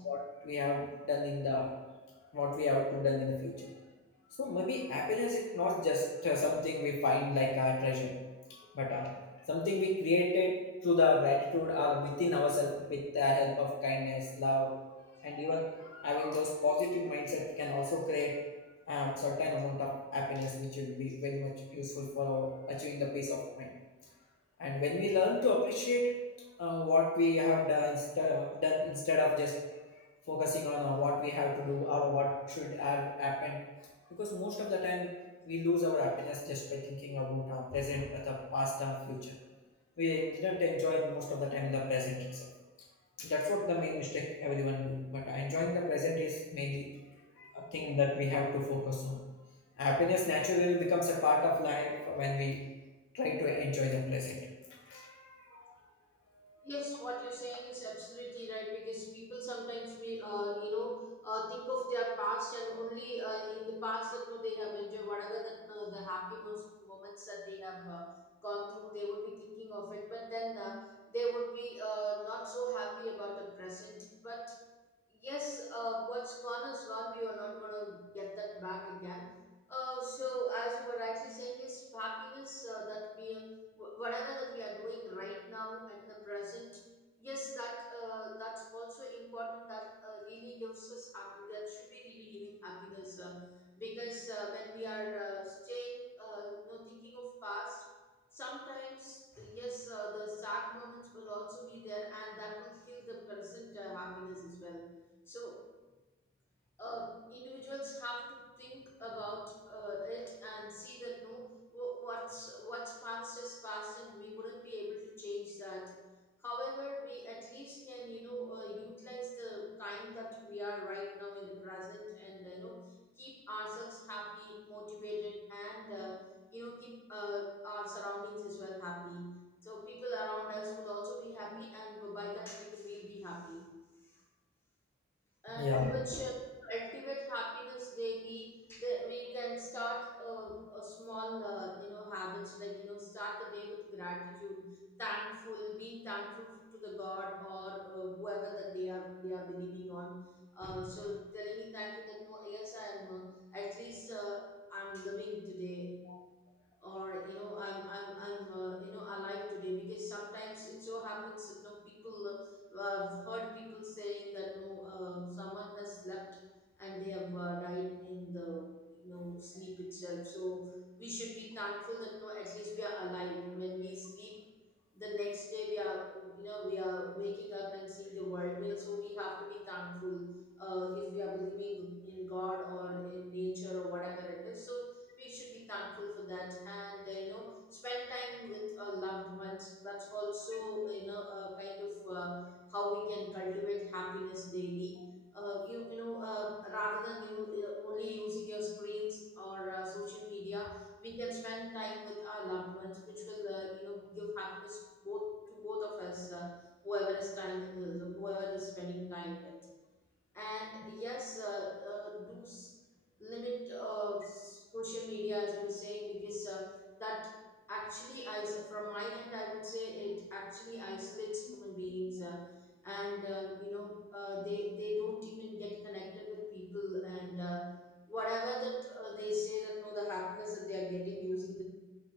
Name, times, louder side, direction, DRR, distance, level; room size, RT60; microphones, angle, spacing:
voice 1, 0.0-1.7 2.3-3.7 4.4-8.2 8.5-10.6 10.8-14.7 15.2-18.4 18.9-23.7 24.6-26.1 26.6-29.6 30.3-33.6 34.1-35.1 35.5-39.4 40.0-42.5 43.2-46.9 47.4-49.3 49.8-52.6 53.1-54.5 54.9-55.7 56.4-56.7 135.6-135.9 156.1-156.2, left 3 dB, 85° left, 0 dB, 0.4 m, -32 dB
voice 2, 56.6-68.1 68.4-74.6 75.2-79.3 79.7-86.8 87.2-93.5 93.8-97.8 98.3-104.9 105.3-105.6 106.8-115.9 116.4-122.8 123.2-126.2 126.5-133.7 135.4-136.3 136.6-150.2 150.6-156.2 156.8-166.4 166.8-168.7 169.0-174.4 174.9-184.9 185.2-195.0 195.3-209.6 210.3-212.7 213.2-217.4 217.7-222.5 222.8-227.8 228.1-231.6, left 1 dB, 10° left, -2 dB, 0.6 m, -41 dB
4.8 x 2.1 x 3.8 m, 1.2 s
head